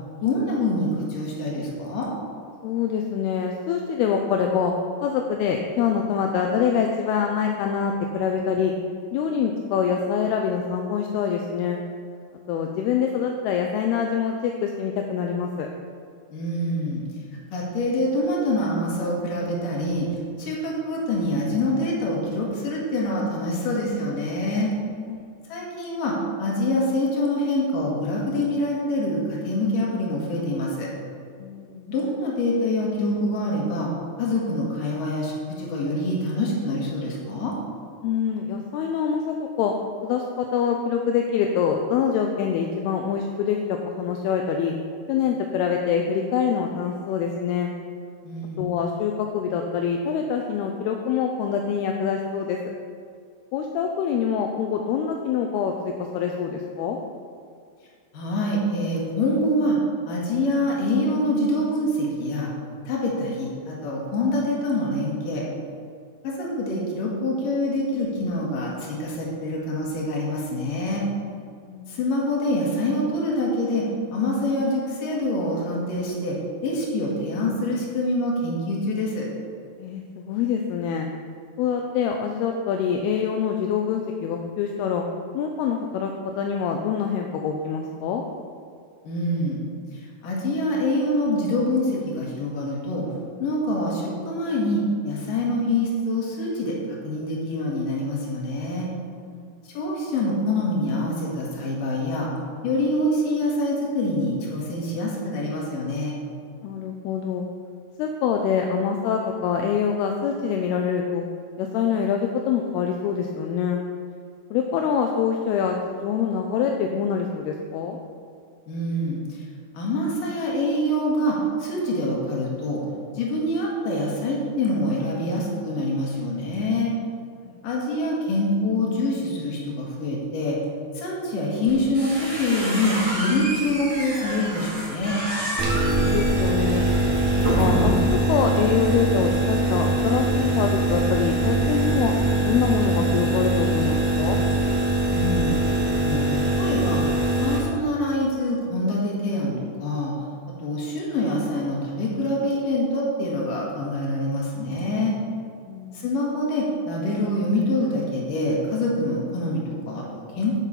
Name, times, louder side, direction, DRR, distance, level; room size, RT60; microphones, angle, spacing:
voice 1, 0.2-2.1 16.3-17.0 17.5-20.1 20.4-24.7 25.5-30.9 31.9-33.9 34.2-37.5 48.2-48.6 58.1-59.8 60.1-62.5 62.8-65.4 66.2-71.0 71.9-73.9 74.1-79.3 89.0-89.6 89.9-93.1 93.4-96.8 97.0-98.9 99.7-102.3 102.6-106.1 118.7-119.4 119.7-122.8 123.1-126.9 127.6-130.6 130.9-135.2 145.1-147.0 147.4-150.2 150.6-155.1 155.9-160.6, left 1 dB, 60° left, -3 dB, 3.3 m, -25 dB
voice 2, 2.6-4.7 5.0-8.7 9.1-11.8 12.5-15.7 25.1-25.3 31.4-31.9 38.0-39.7 40.0-44.7 45.1-47.7 48.6-52.6 53.5-57.0 71.7-72.0 79.8-81.1 81.6-85.0 85.3-88.2 99.3-99.5 106.6-107.5 108.0-111.2 111.6-113.8 114.5-118.0 127.5-127.6 135.7-136.9 137.4-142.1 142.5-144.4 155.7-156.1, left 7 dB, 80° left, 3 dB, 2.5 m, -25 dB
sound 1, 131.7-138.2, equal, 20° right, 0.9 m, -29 dB
sound 2, 135.6-147.6, right 2 dB, 55° right, 2.5 m, -22 dB
8.3 x 8.1 x 5.8 m, 2.2 s
omnidirectional pair, 4.8 m